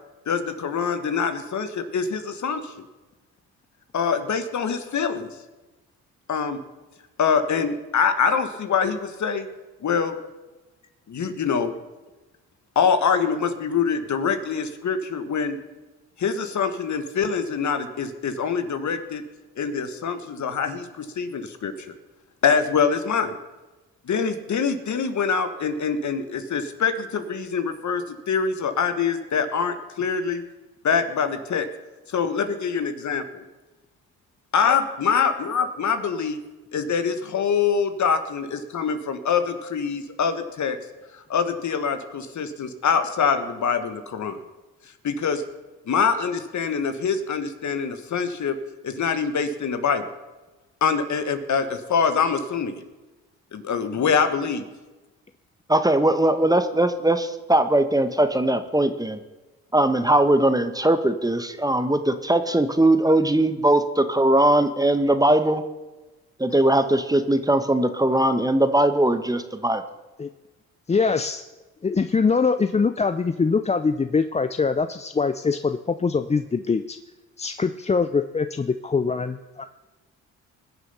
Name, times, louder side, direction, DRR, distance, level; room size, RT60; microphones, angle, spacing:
voice 1, 0.3-2.7 3.9-5.3 6.3-6.6 7.2-9.5 9.8-10.2 11.1-11.7 12.7-15.6 16.2-19.2 19.6-21.9 22.4-23.4 24.0-30.4 30.8-31.7 32.1-33.4 34.5-36.4 36.7-40.8 41.1-44.4 45.0-45.4 45.9-48.6 48.8-50.0 50.8-52.8 53.5-54.6, left 6 dB, 55° left, 9 dB, 1.5 m, -24 dB
voice 2, 55.7-59.2 59.7-65.6 66.4-69.8, right 1 dB, 10° right, 9 dB, 1.2 m, -20 dB
voice 3, 70.9-71.4 71.8-77.0 77.4-79.7, left 5 dB, 20° left, 11 dB, 0.5 m, -23 dB
20.0 x 6.8 x 5.6 m, 1.1 s
supercardioid pair, 60°, 35 cm